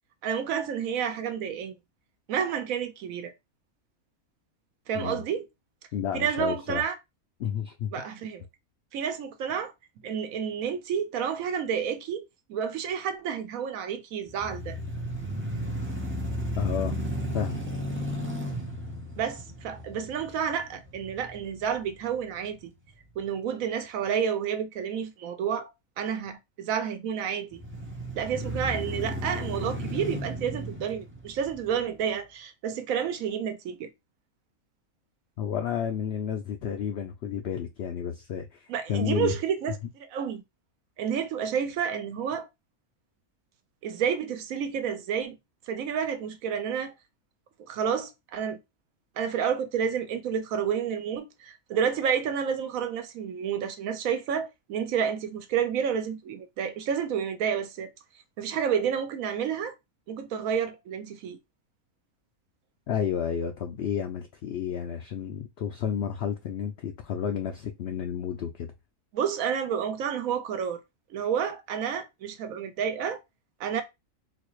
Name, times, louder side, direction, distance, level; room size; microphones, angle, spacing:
voice 1, 0.2-1.7 2.3-3.3 4.9-5.5 6.2-6.9 7.9-8.4 8.9-9.7 10.0-14.8 19.2-22.7 23.2-25.7 26.0-27.6 28.2-33.9 38.7-40.4 41.0-42.5 43.8-45.4 45.7-46.9 47.7-48.6 49.2-57.9 58.4-59.7 60.1-61.4 69.1-70.8 71.1-73.2 73.6-73.8, right 7 dB, 75° right, 1.1 m, -30 dB
voice 2, 5.9-6.8 7.4-7.9 16.6-17.0 17.3-17.7 35.4-38.6 38.9-39.3 62.9-68.7, left 8 dB, 65° left, 0.7 m, -31 dB
sound 1, 14.3-22.4 22.9-23.0 27.5-32.0, equal, 15° right, 0.4 m, -34 dB
4.1 x 2.4 x 3.0 m
omnidirectional pair, 1.5 m